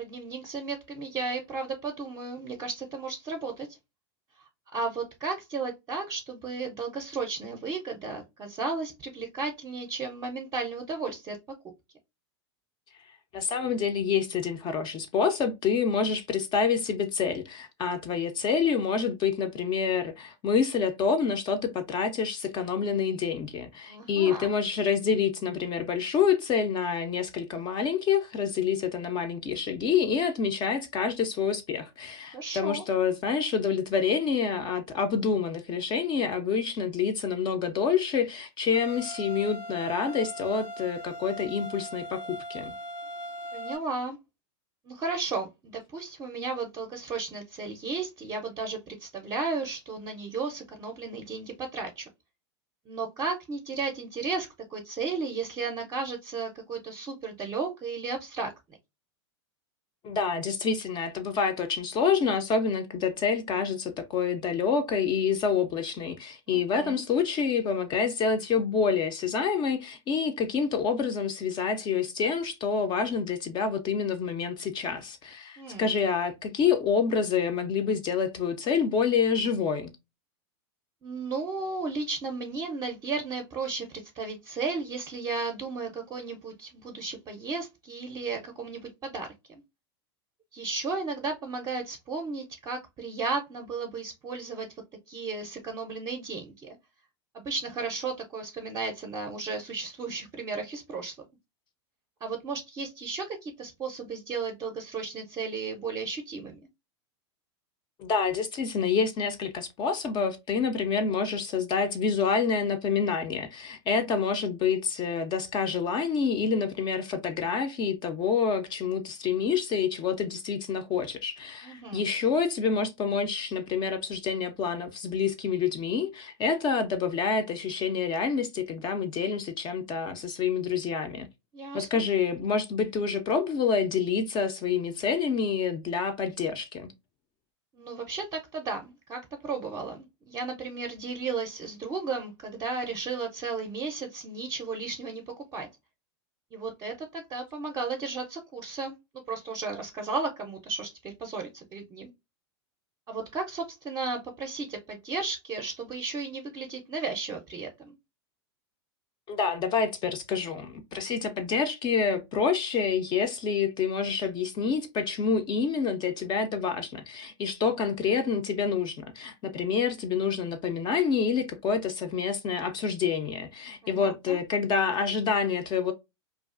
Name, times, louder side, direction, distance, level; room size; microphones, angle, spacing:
voice 1, 0.0-3.8 4.7-11.4 23.9-24.5 32.3-32.8 43.5-44.2 44.9-52.1 52.9-58.5 66.5-67.0 75.6-75.9 81.0-89.6 90.5-94.7 95.1-96.7 97.3-101.2 102.2-106.6 121.6-122.0 131.5-132.1 137.7-145.7 146.5-148.9 149.3-152.1 153.1-158.0 173.8-174.4, right 4 dB, 25° right, 0.5 m, -34 dB
voice 2, 13.3-42.7 60.0-79.9 108.0-131.3 131.7-136.9 159.3-175.9, left 6 dB, 30° left, 0.4 m, -27 dB
sound 1, 38.7-43.8, equal, 90° left, 0.5 m, -39 dB
2.3 x 2.3 x 2.3 m
hypercardioid pair, 115°, 14 cm